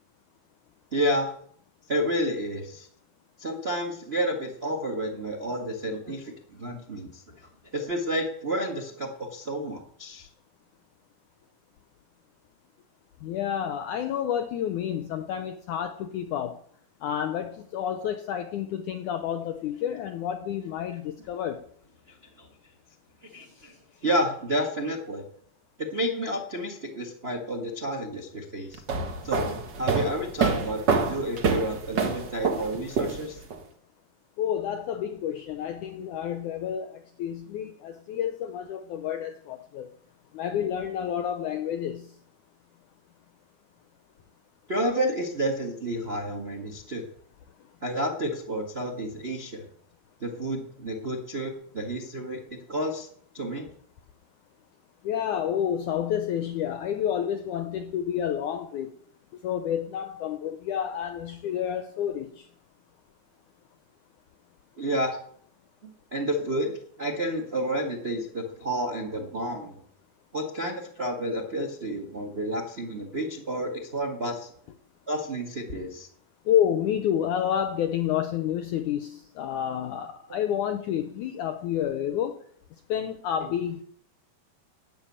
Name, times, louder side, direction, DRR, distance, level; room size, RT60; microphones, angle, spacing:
voice 1, 0.9-1.4 1.9-2.9 3.4-10.3 22.4-22.5 23.3-23.7 24.0-25.2 25.8-28.8 29.2-33.4 44.7-47.0 47.8-49.6 50.2-53.1 53.3-53.7 64.8-65.2 65.8-69.8 70.3-74.5 75.1-76.1, equal, 65° right, 2 dB, 0.6 m, -30 dB
voice 2, 13.2-16.6 17.0-21.6 34.4-39.9 40.3-42.1 55.0-58.9 59.4-62.5 76.5-82.4 82.9-83.8, left 9 dB, 85° left, 8 dB, 1.8 m, -29 dB
sound 1, 28.7-33.6, right 5 dB, 90° right, 0.9 m, -27 dB
12.0 x 9.1 x 8.6 m, 0.62 s
omnidirectional pair, 4.5 m